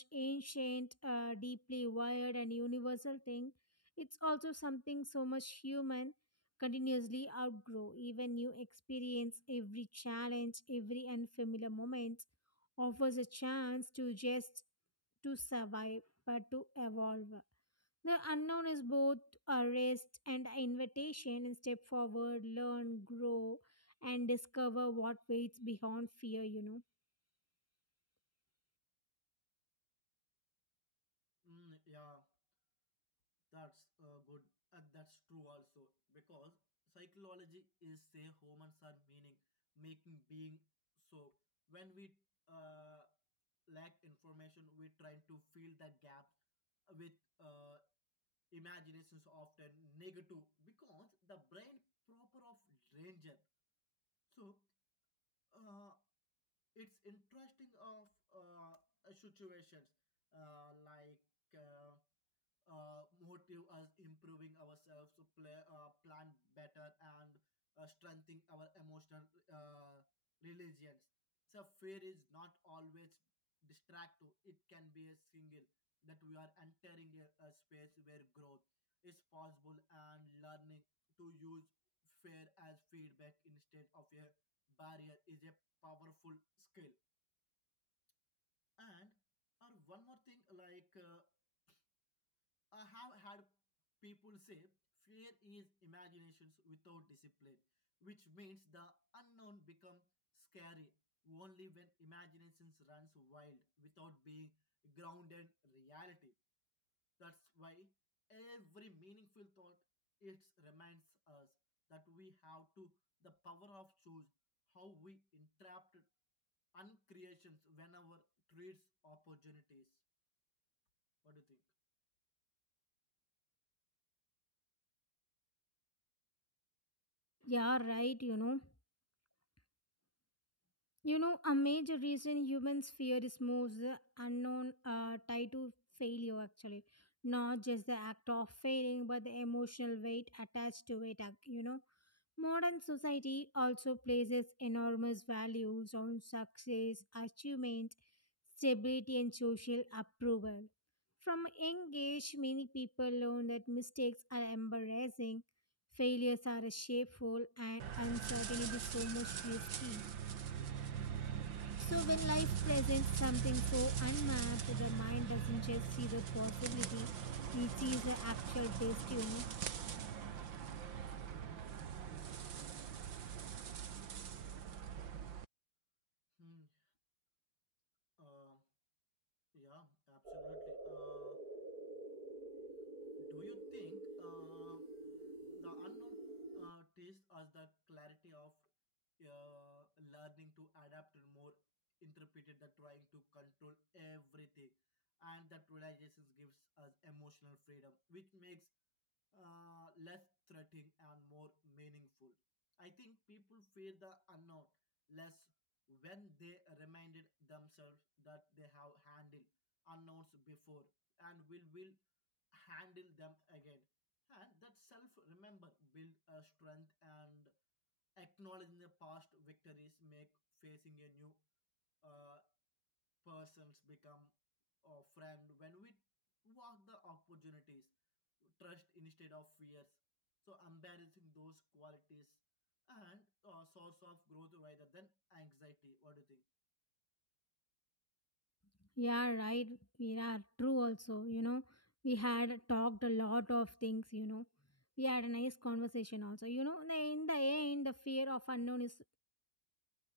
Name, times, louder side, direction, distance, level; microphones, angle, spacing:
voice 1, 0.0-3.5 4.0-6.1 6.6-12.2 12.8-14.5 15.2-17.4 18.0-23.6 24.0-26.8 127.4-128.7 131.0-135.7 136.0-136.8 137.2-141.8 142.4-147.9 148.6-150.7 151.2-155.4 156.0-160.0 161.8-167.1 167.5-169.4 239.0-241.6 242.0-244.4 245.0-249.2, equal, 5° left, 3.2 m, -39 dB
voice 2, 31.4-32.4 33.5-36.6 36.9-39.4 39.8-40.7 41.0-41.4 41.7-43.2 43.7-46.4 46.9-47.9 48.5-53.5 54.3-54.7 55.5-56.0 56.7-59.9 60.3-61.3 61.5-62.0 62.7-67.4 67.8-70.1 70.4-71.1 71.5-73.2 73.6-75.7 76.0-78.6 79.0-80.8 81.2-81.7 82.1-84.3 84.7-87.0 88.8-89.2 89.6-91.3 91.7-91.8 92.7-93.5 94.0-97.6 98.0-100.1 100.3-101.0 101.2-106.3 107.2-107.9 108.3-109.8 110.2-111.6 111.9-114.3 114.7-116.1 116.7-120.0 121.2-121.6 176.4-176.9 178.2-178.7 179.5-181.4 183.2-184.9 185.5-186.2 186.5-188.7 189.2-191.6 192.0-194.8 195.2-198.7 199.3-202.4 202.8-204.7 205.1-205.5 205.9-209.5 209.8-210.9 211.2-212.0 212.5-213.9 214.3-217.6 218.2-221.4 222.0-222.5 223.2-224.3 224.8-226.0 226.4-227.9 228.4-230.0 230.4-232.4 232.9-236.4, left 2 dB, 60° left, 8.5 m, -60 dB
sound 1, 157.8-175.5, right 8 dB, 80° right, 2.3 m, -41 dB
sound 2, 180.2-186.7, right 2 dB, 50° right, 7.7 m, -49 dB
omnidirectional pair, 2.0 m